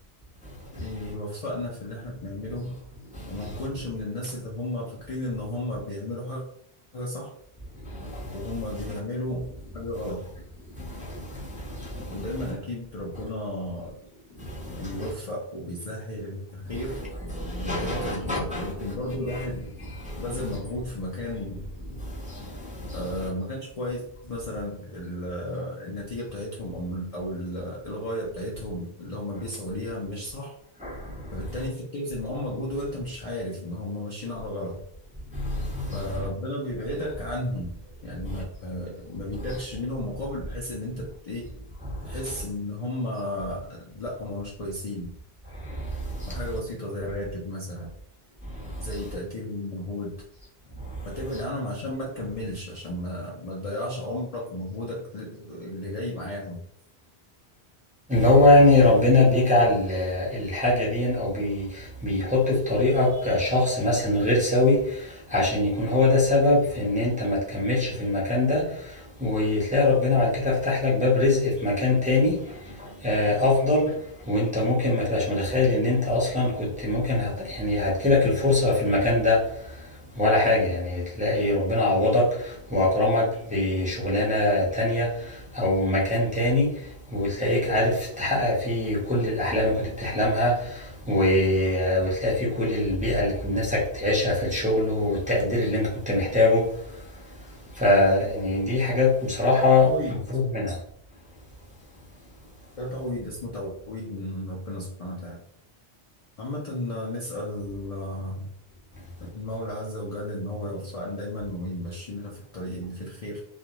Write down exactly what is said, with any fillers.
يوفقنا في اللي احنا بنعمله، وما نكونش من الناس اللي هم فاكرين ان هم بيعملوا حاجة صح وهم بيعملوا حاجة غلط. ودايما اكيد ربنا بيوفق وبيسهل الخير، لكن برضه الواحد بذل مجهود في مكان آه، ما كانش كويس، مثلا ال- النتيجة بتاعتهم أو أو ال- الغاية بتاعتهم اللي هم بيسعوا ليها مش صح، فبالتالي انت بتبذل معاهم مجهود وانت مش عارف ان هم ماشيين على غلط، فربنا بيبعدك عنهم، يعني ما ما بيدكش منهم مقابل بحيث ان انت ت- ايه تحس ان هم لا هم مش كويسين. حاجة بسيطة زي الراتب مثلا، زي تقدير المجهود، فتبعد عنهم عشان ما تكملش، عشان ما ما تضيعش عمرك ومجهودك اللي جاي معاهم. ان هو يعني ربنا بيجعل آه، الحاجة دي او بي بيحط في طريقك شخص مثلا غير سوي، عشان يكون هو ده سبب في ان انت ما تكملش في المكان ده، وتلاقي ربنا بعد كده فتح لك باب رزق في مكان تاني آه، افضل. وانت ممكن ما تبقاش متخيل ان انت اصلا كنت ممكن هت يعني هتجيلك الفرصة في المكان ده ولا حاجة، يعني تلاقي ربنا عوضك وأكرمك بشغلانة تانية أو مكان تاني، وتلاقيك عارف تحقق فيه كل الأحلام اللي كنت بتحلمها، و- وتلاقي فيه كل البيئة اللي كنت نفسك تعيشها في الشغل والتقدير اللي أنت كنت محتاجه. فيعني دي حاجات بصراحة تعويض، مبسوط منها. ده تعويض اسمه تعويض من ربنا سبحانه وتعالى. عامة نسأل المولى عز وجل إن هو يوفقنا دايما ويمشينا في الطريق اللي فيه الخير.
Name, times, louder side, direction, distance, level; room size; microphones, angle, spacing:
voice 1, 0.7-2.7 3.3-6.4 6.9-7.3 8.3-9.5 9.7-10.3 12.1-14.0 14.8-17.0 17.6-19.7 20.2-21.7 22.9-30.5 31.3-34.8 35.9-37.7 38.0-41.5 42.0-45.1 46.3-47.9 48.8-50.2 51.0-56.6 99.8-100.2 102.8-105.4 106.4-108.5 109.3-113.4, left 1 dB, 50° left, 0.5 m, -33 dB
voice 2, 11.7-12.2 14.5-15.1 16.8-18.9 19.3-19.4 20.0-20.2 22.3-22.5 22.9-23.3 30.8-31.0 35.3-36.3 38.3-38.4 39.4-39.6 42.2-42.3 46.2-46.3 48.9-49.0 58.1-61.7 62.0-64.8 65.3-68.6 69.2-72.4 73.0-73.9 74.3-79.4 80.2-82.3 82.7-85.1 85.5-86.7 87.1-90.6 91.1-96.7 97.8-100.7, left 2 dB, 10° right, 0.6 m, -23 dB
2.4 x 2.2 x 2.9 m
omnidirectional pair, 1.1 m